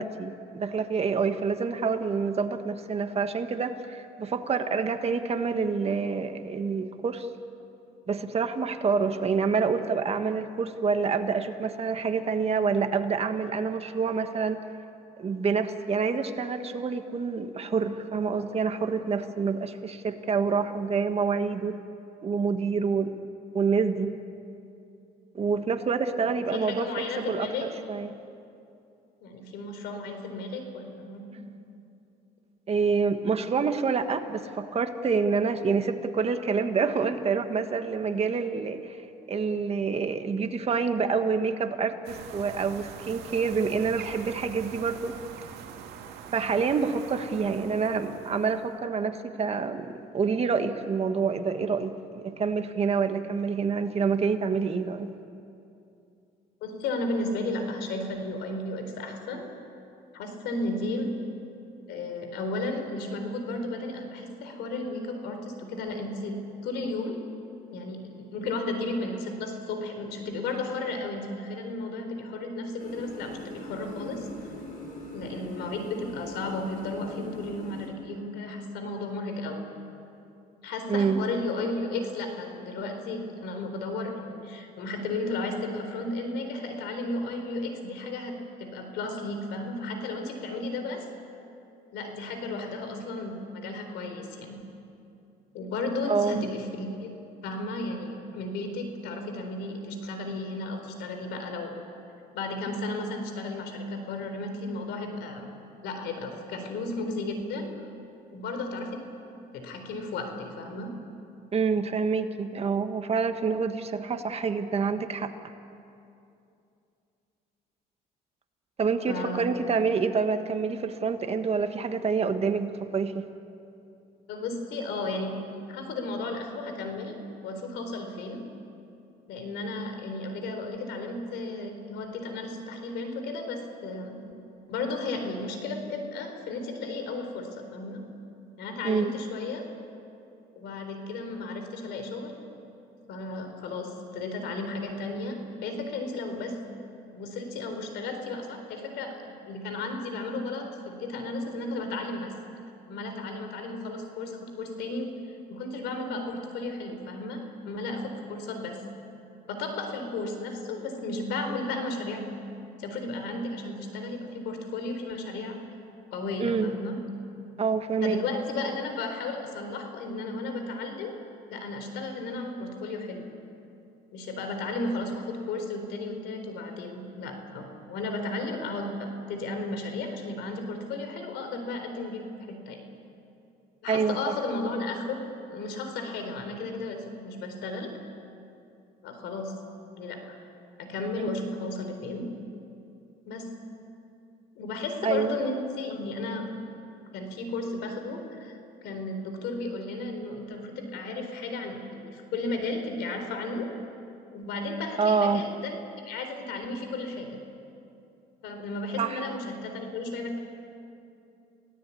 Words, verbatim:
داخلة فيها إيه آي، فلازم نحاول نظبط نفسنا. فعشان كده بفكر أرجع تاني أكمل الكورس، بس بصراحة محتارة شوية، يعني عمالة أقول طب أعمل الكورس ولا أبدأ أشوف مثلا حاجة تانية، ولا أبدأ أعمل أنا مشروع مثلا بنفسي. يعني عايزة أشتغل شغل يكون حر، فاهمة قصدي؟ أنا حرة نفسي، مبقاش في الشركة وراحة وجاية مواعيد ومدير والناس دي، وفي نفس الوقت أشتغل يبقى في حاجة الموضوع معينة في flexible أكتر دماغك؟ شوية. يعني في مشروع معين في دماغك ولا؟ إيه، مشروع مشروع لأ، بس فكرت ان انا يعني سبت كل الكلام ده وقلت اروح مثلا لمجال ال ال البيوتيفاينج بقى وميك اب ارتست او سكين كير، بما ان انا بحب الحاجات دي برضو. فحاليا بفكر فيها، يعني انا عمالة افكر مع نفسي. فقولي لي رأيك في الموضوع ده، ايه رأيك؟ اكمل في هنا ولا اكمل هنا؟ انتي لو مكاني تعملي ايه رأيك؟ بصي، انا بالنسبة لي لا، شايفة اليو اي واليو اكس احسن. حاسة ان دي آه، اولا مش مجهود برضو بدني. انا بحس حوار الميك اب ارتست وكده، لا انت طول اليوم، يعني ممكن واحده تجيبك من ستة الصبح، مش هتبقي برضو حره قوي. انت متخيله ان الموضوع هتبقي حره نفسك وكده، بس لا، مش هتبقي حره خالص، لان المواعيد بتبقى صعبه وبيفضلوا واقفين طول اليوم على رجليهم كده. حاسه موضوع مرهق قوي. حاسه حوار امم. اليو اي واليو اكس لا، دلوقتي انا لما بدور يعني، هم حتى بيقولوا انت لو عايز تبقى فرونت اند ناجح، لا اتعلم يو اي واليو اكس، دي حاجه هتبقى بلس ليك، فاهمه؟ فحتى لو انت بتعملي ده بس، لا دي حاجة لوحدها أصلا مجالها كويس يعني. وبرضه انت اه. هتبقي في البيت، فاهمة؟ يعني من بيتك تعرفي تعملي تشتغلي هنا، أو تشتغلي بقى لو بعد كام سنة مثلا تشتغلي مع شركات بره ريموتلي. الموضوع هيبقى، لا هيبقى في- كفلوس مجزي جدا، وبرضه هتعرفي تتحكمي في وقتك، فاهمة؟ امم فهميكي. اه، وفعلا في النقطة دي بصراحة صح جدا، عندك حق. طب انتي بتفكري انتي تعملي ايه؟ طيب هتكملي في الفرونت اند ولا في حاجة تانية قدامك بتفكري فيها؟ فبصي اه يعني هاخد الموضوع لآخره، هكمل واشوف هوصل لفين. لان انا يعني قبل كده بقول لك اتعلمت اللي هو الداتا اناليسيس، تحليل بيانات وكده، بس برضه هي المشكلة بتبقى في ان انت تلاقي اول فرصة، فاهمة؟ يعني انا اتعلمت امم. شوية وبعد كده ما عرفتش الاقي شغل، فخلاص ابتديت اتعلم حاجات تانية. فهي فكرة انت لو بس وصلتي او اشتغلتي بقى صح. هي الفكرة اللي كان عندي بعمله غلط في الداتا اناليسيس، ان انا كنت بتعلم بس، عمالة اتعلم اتعلم، اخلص كورس اخد كورس تاني، وما كنتش بعمل بقى بورتفوليو حلو، فاهمة؟ عمالة اخد في كورسات بس، بطبق في الكورس نفسه بس مش بعمل بقى مشاريع. انت المفروض يبقى عندك عشان تشتغلي، يبقى في بورتفوليو، في مشاريع قوية، امم. فاهمة؟ اه فهماكي. فدلوقتي بقى اللي انا بحاول اصلحه، ان انا وانا بتعلم، لا انا اشتغل ان انا اعمل بورتفوليو حلو. مش هبقى بتعلم وخلاص واخد كورس والتاني والتالت وبعدين لا، أو وانا بتعلم اقعد بقى ابتدي اعمل مشاريع عشان يبقى عندي بورتفوليو حلو، اقدر بقى اقدم بيه في حتة يعني. حاسة ايوه اه اخد صح. الموضوع لاخره، مش هخسر حاجة، ما انا كده كده مش بشتغل، فخلاص ليه لا، اكمل امم. واشوف هوصل لفين بس. وبحس برضو ايوه. ان انت يعني، انا كان في كورس باخده، كان الدكتور بيقول لنا انه انت المفروض تبقى عارف حاجه عن، يعني في كل مجال تبقي عارفه عنه، وبعدين بقى في اه المجال ده تبقي عايزه تتعلمي فيه كل حاجه. فلما بحس ان انا صح. مشتته، انا كل شويه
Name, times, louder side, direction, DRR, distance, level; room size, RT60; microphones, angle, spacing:
voice 1, 0.0-7.3 8.1-14.6 15.2-21.8 22.2-23.2 23.5-24.1 25.3-28.1 32.7-45.1 46.3-49.9 50.1-55.1 80.9-81.2 96.1-96.5 111.5-115.3 118.8-123.3 138.8-139.1 166.4-166.7 167.6-168.2 183.9-184.3 195.0-195.4 205.0-205.4 209.0-209.2, right 5 dB, 35° right, 8 dB, 1.6 m, -27 dB
voice 2, 26.2-27.6 29.2-31.2 47.9-48.1 56.6-59.5 60.1-61.1 61.9-67.2 67.7-74.3 75.1-79.6 80.6-91.1 91.9-94.6 95.5-97.1 97.4-101.8 102.3-105.5 105.8-107.8 108.3-109.1 109.5-110.9 119.1-119.6 124.3-125.4 125.7-127.1 127.4-128.4 129.3-134.2 134.7-138.0 138.6-139.6 140.6-142.3 143.1-145.4 145.6-146.6 147.1-152.3 152.9-155.1 155.5-158.8 159.5-162.3 162.8-165.6 166.1-167.0 168.0-171.1 171.5-173.3 174.1-182.2 182.5-182.8 183.8-185.2 185.5-187.9 189.0-189.5 190.0-190.2 190.8-192.3 193.2-193.5 194.6-196.5 197.1-203.7 204.3-205.8 206.0-207.3 208.4-210.4, left 2 dB, 85° left, 6 dB, 4.0 m, -34 dB
sound 1, 42.0-48.7, right 7 dB, 80° right, 2.2 m, -43 dB
sound 2, 72.8-77.9, left 1 dB, 55° left, 6.4 m, -42 dB
28.0 x 17.5 x 8.5 m, 2.6 s
cardioid pair, 110°, 17 cm